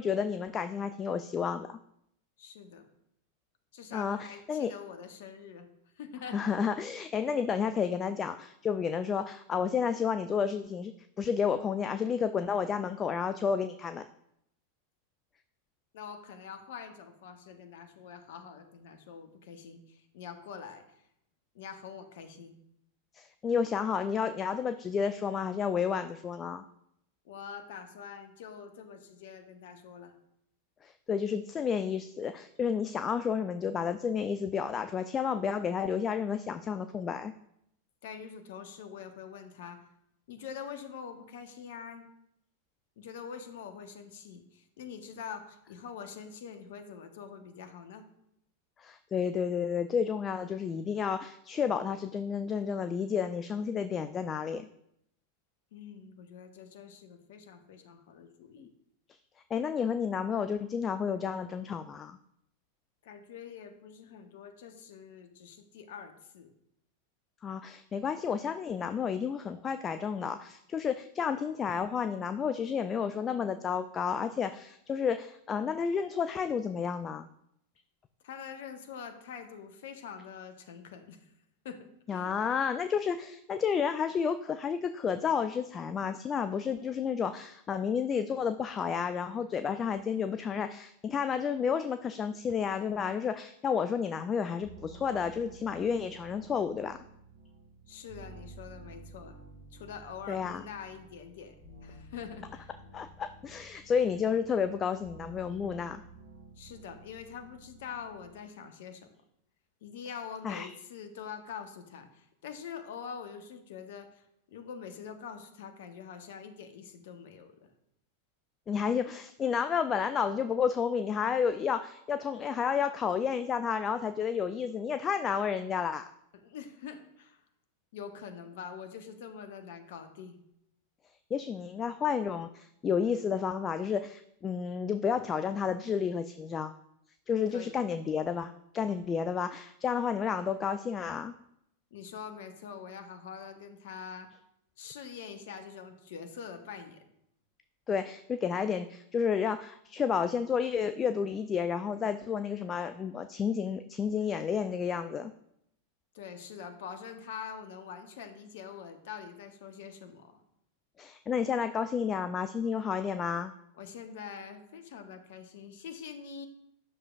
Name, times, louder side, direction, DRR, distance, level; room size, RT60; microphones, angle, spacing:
voice 1, 0.0-1.8 3.9-4.7 6.3-10.9 11.2-14.1 23.1-26.6 30.8-37.3 48.8-54.7 58.6-58.7 59.5-62.2 67.4-77.3 82.1-97.0 100.3-100.6 102.9-106.0 110.4-110.7 118.7-126.1 131.3-136.7 137.3-141.3 147.9-155.3 161.0-163.5, left 7 dB, 25° left, 10 dB, 0.4 m, -31 dB
voice 2, 2.4-2.9 3.7-5.7 5.9-6.4 15.9-21.0 21.5-22.6 27.2-30.1 38.0-39.8 40.3-42.1 43.0-48.0 55.7-58.7 63.0-66.5 78.2-81.2 81.6-81.8 82.1-82.3 97.9-99.3 99.7-101.5 101.8-102.7 106.6-109.1 109.8-117.7 126.4-127.4 127.9-130.4 137.5-137.8 141.9-144.3 144.8-147.0 156.1-160.3 163.7-166.5, left 7 dB, 55° left, 8 dB, 1.0 m, -45 dB
sound 1, 94.6-108.4, right 3 dB, 60° right, 2.4 m, -52 dB
10.5 x 6.6 x 2.5 m, 0.76 s
figure-of-eight pair, 90°, 0 cm